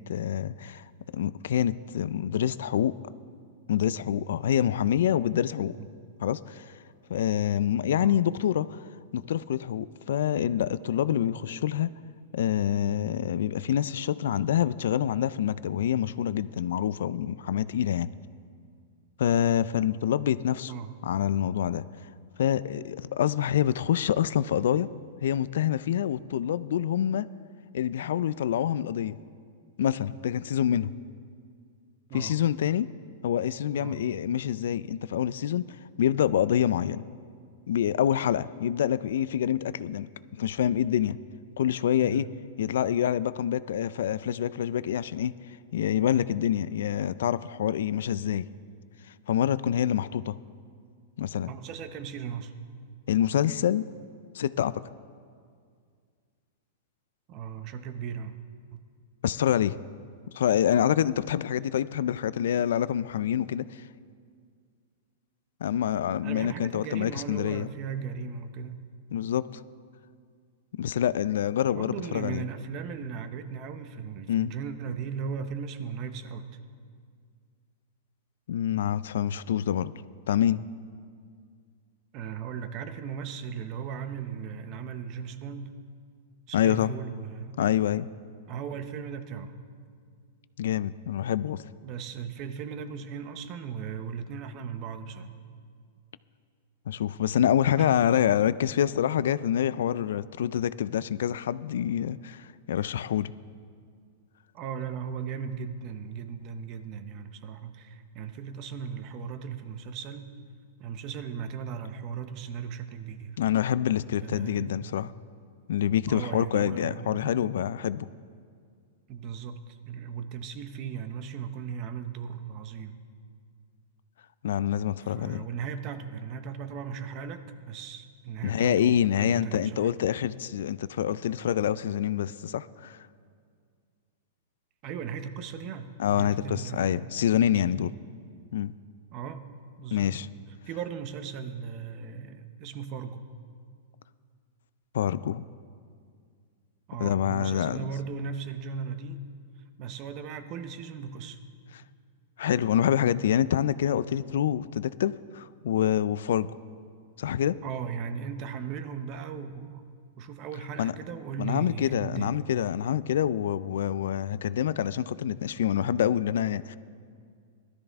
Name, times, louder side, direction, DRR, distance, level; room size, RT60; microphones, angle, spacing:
voice 1, 0.1-0.8 1.1-2.9 3.7-5.7 6.2-6.7 7.1-8.8 9.1-11.9 12.3-18.1 19.2-20.7 21.0-21.8 22.4-24.9 25.2-27.3 27.7-29.2 29.8-30.9 32.1-32.9 33.2-35.6 36.0-37.0 37.7-41.2 41.6-42.3 42.6-45.4 45.7-48.5 49.3-50.4 51.2-51.5 53.1-53.8 54.3-54.7 59.2-59.8 60.3-63.8 65.6-67.7 69.1-69.6 70.8-72.4 74.3-74.5 78.5-79.9 80.3-80.6 86.5-86.9 87.6-88.1 90.6-91.6 96.9-103.3 113.4-115.1 115.7-118.1 124.4-125.5 128.4-133.0 136.0-137.9 138.5-138.7 139.9-140.3 144.9-145.4 147.0-147.8 152.4-156.5 157.2-157.6 160.8-160.9 161.4-166.8, left 10 dB, 80° left, 17 dB, 0.3 m, -26 dB
voice 2, 32.1-32.4 33.7-34.0 42.0-42.3 51.5-52.5 57.3-58.4 66.2-68.9 71.7-76.6 82.1-85.8 86.5-87.6 88.5-89.6 91.8-95.3 97.8-97.9 104.5-110.3 110.8-113.4 114.2-114.9 116.1-117.5 119.1-123.0 125.0-129.9 134.8-137.1 137.5-137.8 139.1-139.5 139.8-140.2 140.7-143.3 146.9-149.2 149.8-151.4 157.6-162.4, right 7 dB, 35° right, 10 dB, 0.7 m, -37 dB
17.5 x 12.5 x 3.5 m, 2.1 s
supercardioid pair, 150°, 0 cm